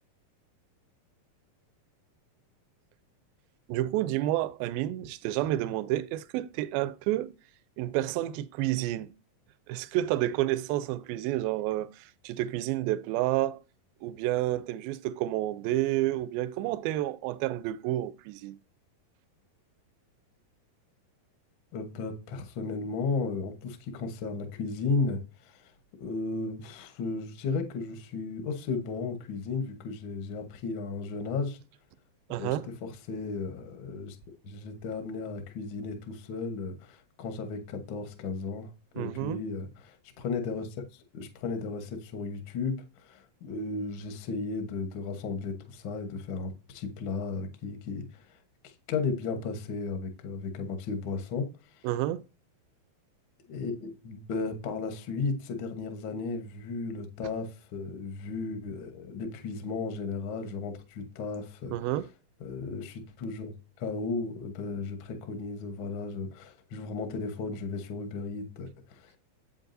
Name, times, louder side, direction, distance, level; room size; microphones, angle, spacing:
voice 1, 3.7-7.3 7.8-9.1 9.7-13.6 14.0-18.6 32.3-32.7 39.0-39.4 51.8-52.2 61.7-62.1, right 14 dB, 85° right, 2.3 m, -30 dB
voice 2, 21.7-25.7 26.0-31.6 32.4-34.2 34.4-38.7 38.9-40.7 41.1-48.2 48.6-51.5 53.5-61.7 62.4-69.2, left 4 dB, 80° left, 1.1 m, -35 dB
8.3 x 7.2 x 2.6 m
omnidirectional pair, 4.2 m